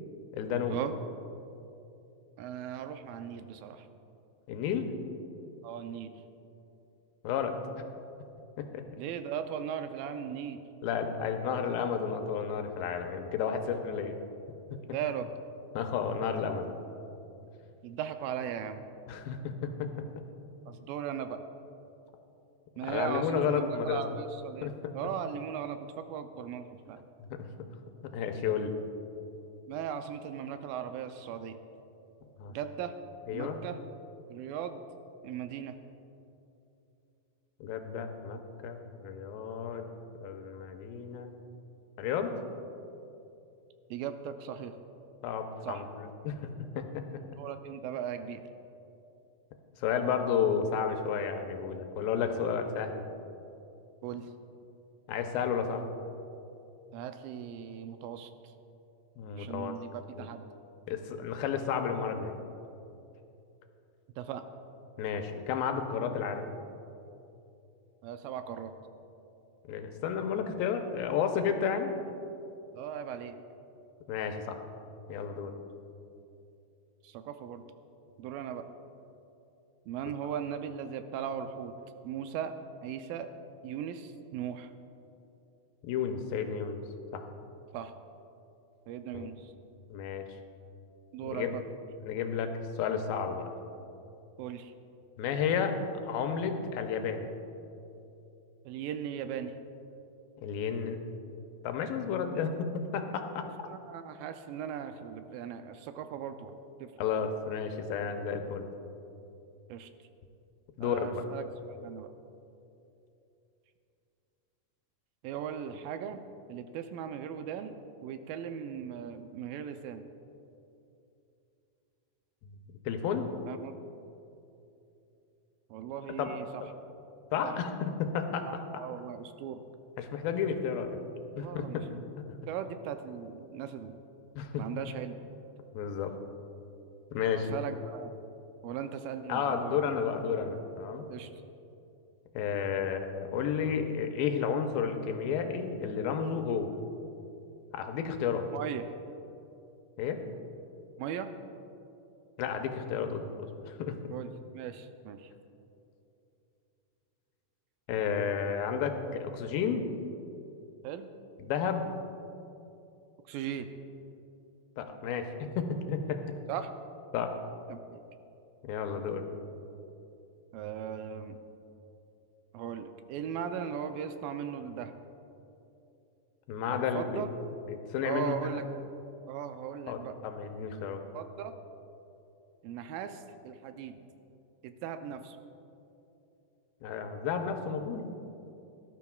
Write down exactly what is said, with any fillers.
الدانوب. اه. انا اروح مع النيل بصراحة. النيل. اه النيل. غلط. ليه؟ ده اطول نهر في العالم النيل. لا، النهر الامازون اطول نهر في العالم، كده واحد صفر ليا. لا يا راجل. اه نهر الامازون. يضحكوا عليا يا عم. بس دوري انا بقى. ما هي علمونا غلط في المدرسة. اه علمونا غلط، كنت فاكره اكبر منهم فعلا. ماشي قول لي. ما هي عاصمة المملكة العربية السعودية؟ جدة، ايوه، مكة، الرياض، المدينة. جدة، مكة، الرياض، المدينة. الرياض. إجابتك صحيحة. طب صح. دورك أنت بقى يا كبير. سؤال برضو صعب شوية هجيبهولك ولا أقول لك سؤال سهل؟ قول. عايز سهل ولا صعب؟ هات لي متوسط. عشان يبقى في تحدي. نخلي الصعب للمرة الجاية. اتفقنا. ماشي. كم عدد قارات العالم؟ سبع قارات. استنى اقول لك اختيارات، واثق انت يعني؟ اه عيب عليك. ماشي صح. يلا دور. الثقافة برضه. دور انا بقى. من هو النبي الذي ابتلعه الحوت؟ موسى، عيسى، يونس، نوح. يونس، سيدنا يونس. صح. صح. سيدنا يونس. ماشي. دورك بقى. نجيب لك السؤال الصعب بقى. قول لي. ما هي عملة اليابان؟ الين الياباني. الين. طب ماشي اصبر انت. انا حاسس ان انا في يعني الثقافه برضه تفرق. خلاص ماشي زي الفل. قشطة. دورك بقى. اسالك سؤال انا بقى. ايه هو الحاجه اللي بتسمع من غير ودان ويتكلم من غير لسان؟ التليفون. والله طب. صح. صح؟ اه اسطوره. مش محتاجين اختيارات. الاختيارات دي بتاعت الناس اللي ما عندهاش علم. بالظبط. ماشي. اسالك ولا انت سالني؟ اه دور انا بقى. دور انا. تمام. قشطه. آه قول لي ايه العنصر الكيميائي اللي رمزه هو؟ هديك اختيارات. ميه. ايه؟ ميه؟ لا هديك اختيارات. قول لي. ماشي ماشي. آه عندك اكسجين. حلو. ذهب. اكسجين. طيب ماشي. صح؟ صح. يلا دور. أه... هقول لك ايه المعدن اللي هو بيصنع منه الذهب؟ المعدن اللي بيتصنع منه. اه هقول لك اه هقول لك بقى. طب اديني اختيارات. الفضة، النحاس، الحديد، الذهب نفسه. الذهب نفسه موجود.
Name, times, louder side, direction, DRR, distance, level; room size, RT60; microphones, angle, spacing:
voice 1, 0.3-0.8 4.5-4.9 7.2-7.8 8.6-8.7 10.8-14.2 14.7-14.8 15.7-16.8 19.1-19.9 22.8-24.0 24.6-24.7 27.2-27.5 28.1-28.7 32.4-32.5 33.3-33.6 37.6-39.9 40.2-41.4 42.0-42.4 45.2-47.0 49.8-53.1 55.1-55.8 59.2-59.7 60.1-60.3 60.9-62.4 65.0-66.5 69.7-72.0 74.1-74.6 75.1-75.5 85.8-86.8 87.1-87.3 89.1-89.3 89.9-90.3 91.3-91.5 92.0-92.5 92.8-93.5 95.2-95.7 96.1-97.3 100.4-101.0 101.6-103.5 107.0-108.7 110.8-111.3 122.9-123.3 126.2-126.4 126.6-126.7 127.3-128.4 130.0-131.0 131.4-132.3 134.4-134.7 135.7-136.1 137.1-137.6 139.3-141.1 142.4-146.7 147.7-148.5 150.0-150.2 152.4-154.0 157.9-159.9 161.4-161.9 164.8-165.3 165.6-166.2 167.1-167.3 168.6-169.2 176.5-177.3 177.7-178.3 179.9-181.0 186.8-188.1, left 7 dB, 90° left, 6 dB, 2.5 m, -32 dB
voice 2, 2.4-3.9 5.6-6.1 9.0-10.6 14.9-15.3 17.8-18.8 20.7-21.4 22.8-27.0 29.7-31.6 32.5-33.0 33.3-33.8 34.3-34.8 35.2-35.8 43.9-44.7 45.6-45.8 47.4-48.4 54.0-54.3 56.9-58.3 59.4-60.4 64.2-64.4 68.0-68.7 72.8-73.4 77.0-77.6 78.2-78.7 79.9-81.8 82.0-82.5 82.8-83.3 83.6-84.7 87.7-87.9 88.9-89.5 91.1-91.6 94.4-94.7 98.7-99.5 103.7-106.9 109.7-109.9 110.8-112.1 115.2-116.2 116.5-117.8 118.0-120.0 123.5-123.7 125.7-126.6 127.4-127.5 128.4-129.6 131.4-132.1 132.5-134.0 134.6-135.2 137.3-138.1 138.6-139.7 141.1-141.3 148.5-148.9 151.0-151.3 154.1-155.3 160.8-161.1 163.3-163.7 166.5-166.7 167.7-168.0 170.5-171.4 172.5-174.9 176.7-177.3 178.0-178.6 179.3-180.1 181.1-181.5 182.6-184.1 184.6-185.4, right 8 dB, 80° right, 8 dB, 2.2 m, -38 dB
18.0 x 12.0 x 2.3 m, 2.8 s
omnidirectional pair, 4.1 m